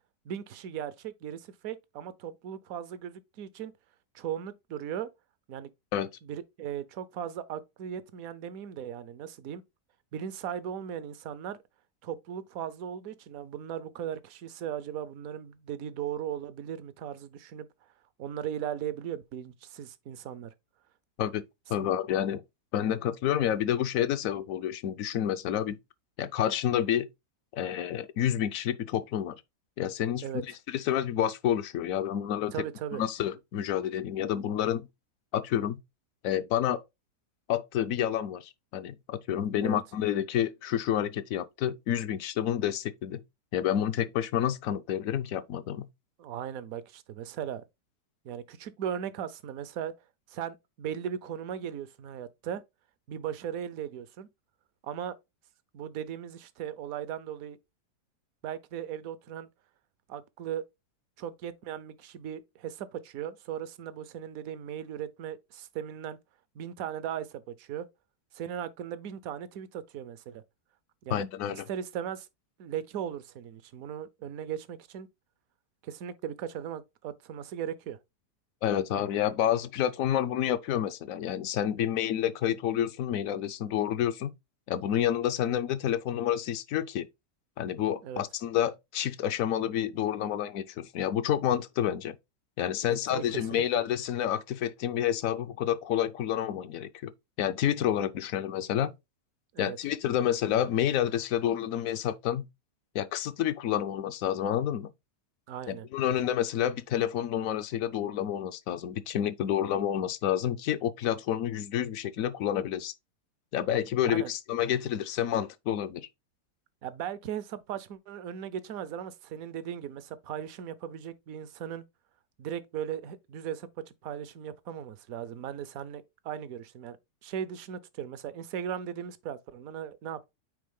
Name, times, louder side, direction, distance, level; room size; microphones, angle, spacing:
voice 1, 0.2-3.7 4.1-5.1 5.5-5.7 6.2-9.6 10.1-11.6 12.0-17.7 18.2-20.5 21.8-21.9 30.2-30.4 32.5-33.0 39.6-39.8 46.2-47.6 48.2-49.9 50.3-52.6 53.1-54.3 54.8-55.2 55.7-57.6 58.4-59.5 60.1-60.6 61.2-66.2 66.5-67.9 68.3-70.4 71.0-72.3 72.6-75.1 75.8-78.0 88.0-88.2 92.9-93.6 99.5-99.8 105.5-105.9 114.1-114.3 116.8-121.8 122.4-127.0 127.2-130.2, right 9 dB, 65° right, 1.1 m, -38 dB
voice 2, 21.7-22.4 22.7-25.8 26.2-27.1 27.5-29.4 29.8-32.5 32.9-34.9 35.3-35.8 36.2-36.8 37.5-43.2 43.5-45.9 71.1-71.7 78.6-84.3 84.7-87.1 87.6-92.1 92.6-97.1 97.4-98.9 99.6-102.4 102.9-104.9 105.7-112.9 113.5-116.1, left 10 dB, 65° left, 0.9 m, -29 dB
8.6 x 3.3 x 3.7 m
omnidirectional pair, 1.8 m